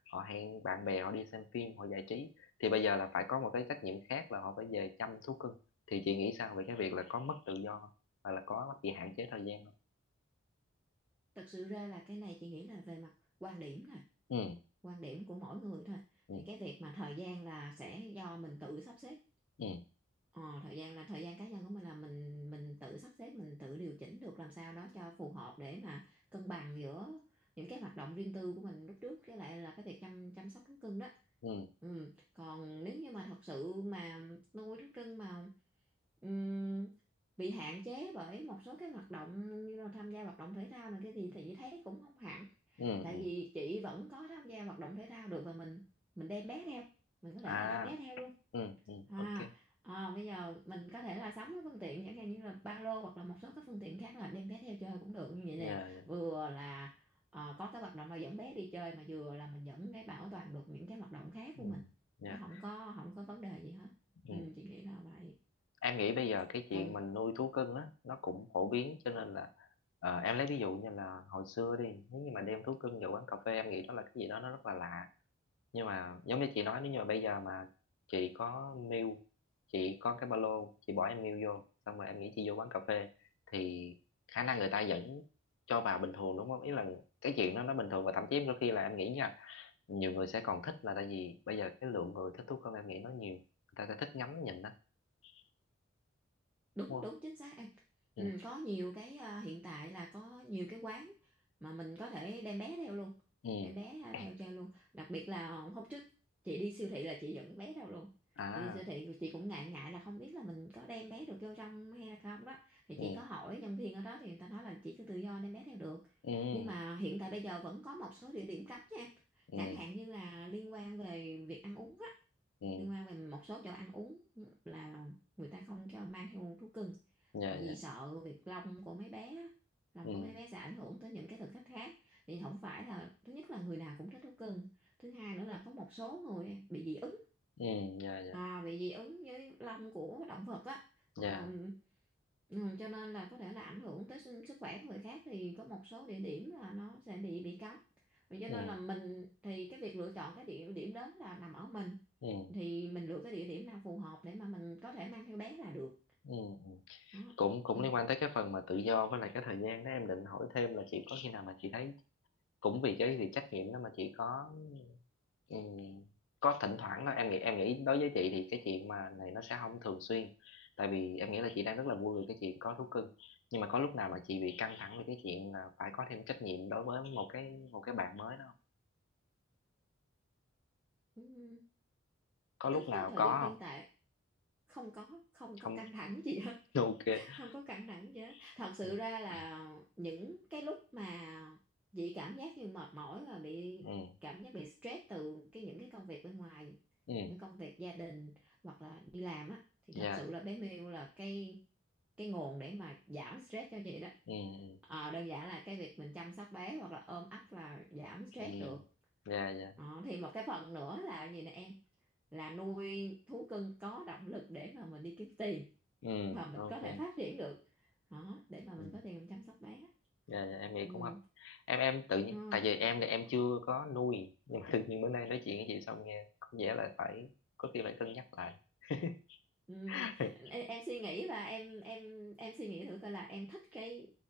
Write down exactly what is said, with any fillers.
họ hẹn bạn bè họ đi xem phim, họ giải trí, thì bây giờ là phải có một cái trách nhiệm khác là họ phải về chăm thú cưng. Thì chị nghĩ sao về cái việc là có mất tự do hông? Hoặc là có bị hạn chế thời gian hông? Thật sự ra là cái này chị nghĩ là về mặt quan điểm thôi, Ừm. quan điểm của mỗi người thôi. Thì Ừm. cái việc mà thời gian là sẽ do mình tự sắp xếp. Ừm. Ờ, thời gian là thời gian cá nhân của mình là mình mình tự sắp xếp, mình tự điều chỉnh được làm sao đó cho phù hợp để mà cân bằng giữa những cái hoạt động riêng tư của mình lúc trước với lại là cái việc chăm chăm sóc thú cưng đó. Ừm. Ừm, còn nếu như mà thật sự mà nuôi thú cưng mà, ừm, bị hạn chế bởi một số cái hoạt động như là tham gia hoạt động thể thao này kia thì thì chị thấy cũng hông hẳn. Ừm, Tại ừm. vì chị vẫn có tham gia hoạt động thể thao được và mình mình đem bé theo, mình có thể là đem À. bé theo luôn. Ừm, ừm, ô À, kê. ờ, bây giờ mình có thể là sắm cái phương tiện chẳng hạn như là ba lô hoặc là một số cái phương tiện khác là đem bé theo chơi cũng được. Như vậy nè, Yeah, yeah. vừa là, ờ, có cái hoạt động là dẫn bé đi chơi mà vừa là mình vẫn cái bảo toàn được những cái hoạt động khác của Ừm, mình, nó yeah. hổng có hổng có vấn đề gì hết. Ừm. Ừm, chị nghĩ là vậy. Em nghĩ bây giờ cái chuyện Ừ. mình nuôi thú cưng á, nó cũng phổ biến cho nên là, ờ, em lấy ví dụ như là hồi xưa đi, nếu như mà đem thú cưng vào quán cà phê em nghĩ đó là cái gì đó nó rất là lạ. Nhưng mà giống như chị nói nếu như mà bây giờ mà chị có Meal, chị có cái ba lô, chị bỏ em Meal vô, xong rồi em nghĩ chị vô quán cà phê thì khả năng người ta vẫn cho vào bình thường, đúng hông? Ý là cái chuyện đó nó bình thường và thậm chí đôi khi là em nghĩ nha, nhiều người sẽ còn thích là tại vì bây giờ cái lượng người thích thú cưng em nghĩ nó nhiều, người ta sẽ thích ngắm nhìn á. Đúng Đúng, hông? đúng, chính xác em. Ừm. Ừm, có nhiều cái, a hiện tại là có nhiều cái quán mà mình có thể đem bé theo luôn, Ừm. đem bé, a, theo chơi luôn. Đặc biệt là hôm trước chị đi siêu thị là chị dẫn bé theo luôn, chị đi À. siêu thị thì chị cũng ngại ngại là không biết là mình có đem bé được vô trong hay là không đó, thì chị có Ừm. hỏi nhân viên ở đó thì người ta nói là chị cứ tự do đem bé theo được. Nhưng Ừm. mà hiện tại bây giờ vẫn có một số địa điểm cấm nha, chẳng Ừm. hạn như là liên quan về việc ăn uống á, liên Ừm. quan về một số chỗ ăn uống là người ta không cho mang theo thú cưng, Yeah, tại vì yeah. sợ việc lông của mấy bé á, lông của mấy Ừm. bé sẽ ảnh hưởng tới những cái thực khách khác. Thì hổng phải là thứ nhất là người nào cũng thích thú cưng, thứ hai nữa là có một số người bị dị ứng. Ừm, yeah, yeah. À, bị dị ứng với lông của động vật á, Yeah. ờm, ừm, cho nên là có thể là ảnh hưởng tới sức sức khỏe của người khác thì có một số địa điểm là nó sẽ bị bị cấm. Vậy cho nên là Ừm. mình thì cái việc lựa chọn cái địa điểm đến là nằm ở mình, Ừm. thì mình lựa cái địa điểm nào phù hợp để mà mình có thể mang theo bé là được. Ừm, ừm. Đó, Cũng cũng liên ừm. quan tới cái phần mà tự do với lại cái thời gian đó, em định hỏi thêm là chị có khi nào mà chị thấy cũng vì cái việc trách nhiệm đó mà chị có, ừm, có thỉnh thoảng đó, em nghĩ em nghĩ đối với chị thì cái chuyện mà này nó sẽ hông thường xuyên, tại vì em nghĩ là chị đang rất là vui về cái chuyện có thú cưng. Nhưng mà có lúc nào mà chị bị căng thẳng về cái chuyện là phải có thêm trách nhiệm đối với một cái một cái bạn mới đó hông? Ừm. Có lúc Đến cái nào thời điểm có hông? hiện tại không có, không có Không. căng thẳng gì hết, Ô kê. hông có căng thẳng gì hết. Thật sự ra là những cái lúc mà chị cảm giác như mệt mỏi và bị Ừm. cảm giác bị stress từ cái những cái công việc bên ngoài, Ừm. những công việc gia đình hoặc là đi làm á, thì thật Yeah. sự là bé Meal là cái cái nguồn để mà giảm stress cho chị đó. Ừm, ừm. Ờ, đơn giản là cái việc mình chăm sóc bé hoặc là ôm ấp là giảm stress Ừm. được. Yeah, yeah. Đó, thì một cái phần nữa là vầy nè em, là nuôi thú cưng có động lực để mà mình đi kiếm tiền, Ừm, mà mình ô có thể kê. phát triển được, đó, để mà mình có Ừm. tiền mình chăm sóc bé. Yeah, yeah, em nghĩ cũng hợp. Ừm. Em em tự nhiên tại Ờ. vì em thì em chưa có nuôi, nhưng mà tự nhiên bữa nay nói chuyện với chị xong nghe có vẻ là phải có khi phải cân nhắc lại. Ừm, em em suy nghĩ và em em em suy nghĩ thử coi là em thích cái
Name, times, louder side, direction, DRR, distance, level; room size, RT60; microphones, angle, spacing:
voice 1, 0.1-2.3 2.6-5.5 5.9-7.9 8.2-9.7 14.3-14.6 16.3-16.4 19.6-19.8 31.4-31.7 42.8-43.3 47.5-47.9 48.5-49.5 55.6-56.0 61.6-61.8 62.2-62.4 64.3-64.5 65.8-69.5 70.0-75.1 75.7-77.7 78.1-79.2 79.7-83.1 83.5-83.9 84.3-85.2 85.7-93.4 93.8-94.7 96.9-97.0 98.2-98.3 103.4-103.7 104.1-104.2 108.4-108.8 113.0-113.2 116.3-116.7 119.5-119.8 122.6-122.9 127.3-127.7 130.0-130.4 137.6-138.4 141.2-141.5 148.5-148.7 152.2-152.5 156.3-157.0 157.4-161.9 162.6-164.9 165.5-166.0 166.4-178.5 182.6-183.5 185.6-185.8 186.7-187.5 193.8-194.1 197.1-197.3 199.9-200.2 204.3-204.8 208.4-208.7 209.3-209.7 216.0-217.0 218.8-218.9 220.3-221.1 221.4-226.2 226.5-227.3 227.6-228.5 228.8-229.1 229.9-230.3, left 6 dB, 75° left, 12 dB, 0.3 m, -38 dB
voice 2, 11.4-13.1 13.4-14.0 14.8-16.0 16.4-19.2 20.3-27.2 27.6-31.1 31.8-35.6 36.2-37.0 37.4-45.8 46.2-46.9 47.2-48.4 49.1-56.9 57.3-61.9 62.3-63.9 64.3-65.4 66.7-67.0 96.8-97.8 98.2-101.2 101.6-103.2 103.6-106.1 106.4-108.1 108.5-116.1 116.3-119.1 119.6-122.1 122.8-127.0 127.5-129.5 129.9-134.7 135.0-137.2 138.3-140.8 141.3-141.8 142.5-147.8 148.1-152.0 152.5-156.0 157.1-157.4 157.8-157.9 181.2-181.6 182.7-183.8 184.7-186.6 187.1-191.6 191.9-193.9 194.2-196.8 197.3-199.6 199.9-201.6 202.2-204.1 204.9-208.8 209.8-211.8 212.3-215.7 216.3-217.6 218.1-219.9 220.8-221.2 222.3-222.7 229.7-234.1, right 1 dB, 5° right, -2 dB, 0.3 m, -45 dB
3.5 x 2.3 x 3.8 m, 0.35 s
head